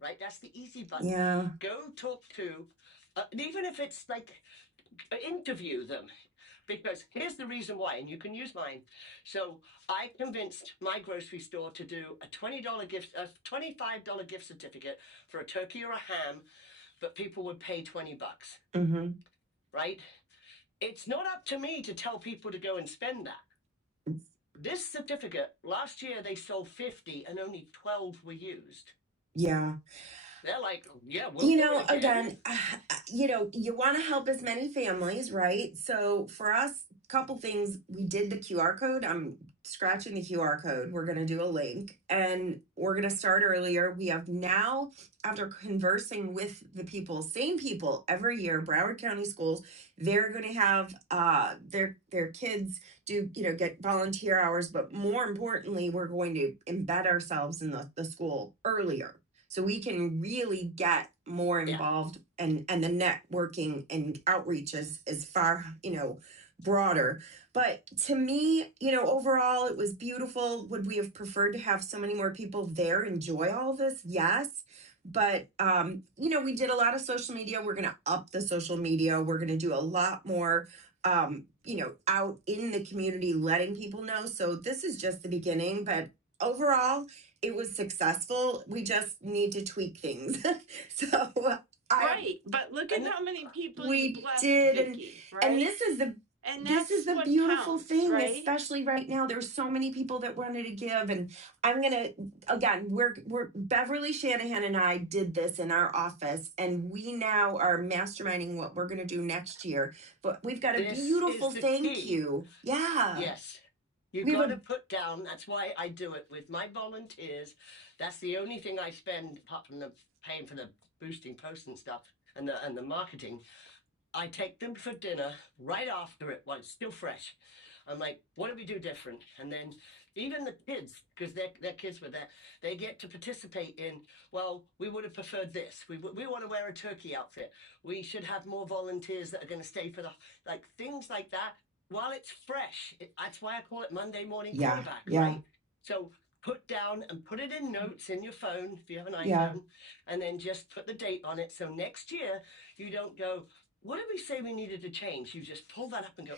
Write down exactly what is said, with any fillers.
right? That's the easy button. Yeah. Go and talk to, uh, and even if it's like, interview them, because here's the reason why, and you can use mine. So I convinced my grocery store to do a twenty dollar gift, a twenty-five dollar gift certificate for a turkey or a ham, but people would pay twenty bucks, mm-hmm. right? It's not up to me to tell people to go and spend that. This certificate, last year they sold fifty and only twelve were used. Yeah. They're like, yeah, we'll you know, again, uh, you know, you want to help as many families, right? So for us, a couple things, we did the Q R code. I'm scratching the Q R code. We're going to do a link and we're going to start earlier. We have now, after conversing with the people, same people every year, Broward County Schools, they're going to have uh, their their kids do, you know, get volunteer hours. But more importantly, we're going to embed ourselves in the, the school earlier. So we can really get more involved yeah. and, and the networking and outreach is, is far, you know, broader. But to me, you know, overall, it was beautiful. Would we have preferred to have so many more people there enjoy all of this? Yes. But, um, you know, we did a lot of social media. We're going to up the social media. We're going to do a lot more, um, you know, out in the community, letting people know. So this is just the beginning. But overall, it was successful. We just need to tweak things. so I, right, but look at how many people we did, Vicki, and, right? and this is the and this is the beautiful counts, thing, right? Especially right now. There's so many people that wanted to give, and I'm gonna again. We're we're Beverly Shanahan and I did this in our office, and we now are masterminding what we're gonna do next year. But we've got a this beautiful thank key. you. Yeah. Yes. You've got to put down, that's why I do it with my volunteers. That's the only thing I spend, apart from the paying for the boosting posts and stuff and the and the marketing. I take them for dinner right after it while it's still fresh. I'm like, what do we do different? And then even the kids, because their their kids were there, they get to participate in, well, we would have preferred this. We we want to wear a turkey outfit. We should have more volunteers that are going to stay for the, like things like that. While it's fresh, it, that's why I call it Monday morning yeah, quarterback, yeah. right? So put down and put it in notes in your phone, if you have an iPhone, yeah. and then just put the date on it. So next year, you don't go, what did we say we needed to change? You just pull that up and go,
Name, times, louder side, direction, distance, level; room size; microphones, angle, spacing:
voice 1, 0.0-4.6 5.1-18.6 19.7-23.4 24.5-28.8 30.4-32.3 34.0-34.1 61.7-61.8 92.9-93.1 110.8-112.1 113.1-113.7 114.1-119.9 120.2-120.7 121.0-122.0 122.4-123.8 124.1-141.5 141.9-145.4 145.8-146.1 146.4-153.4 153.8-156.3, left 2 dB, 55° left, 0.8 m, -39 dB
voice 2, 1.0-1.5 18.7-19.2 24.1-24.2 29.3-30.4 31.4-36.7 37.1-39.3 39.6-41.8 42.1-59.1 59.5-62.1 62.4-74.5 74.7-86.1 86.4-91.6 91.9-92.2 93.8-96.2 96.6-113.3 114.2-114.5 144.5-145.4 147.8-147.9 149.2-149.5, right 3 dB, 35° right, 0.6 m, -30 dB
voice 3, 92.0-94.4 94.7-95.7 96.4-97.8 98.0-98.5, right 4 dB, 80° right, 0.6 m, -34 dB
2.6 x 2.2 x 3.2 m
head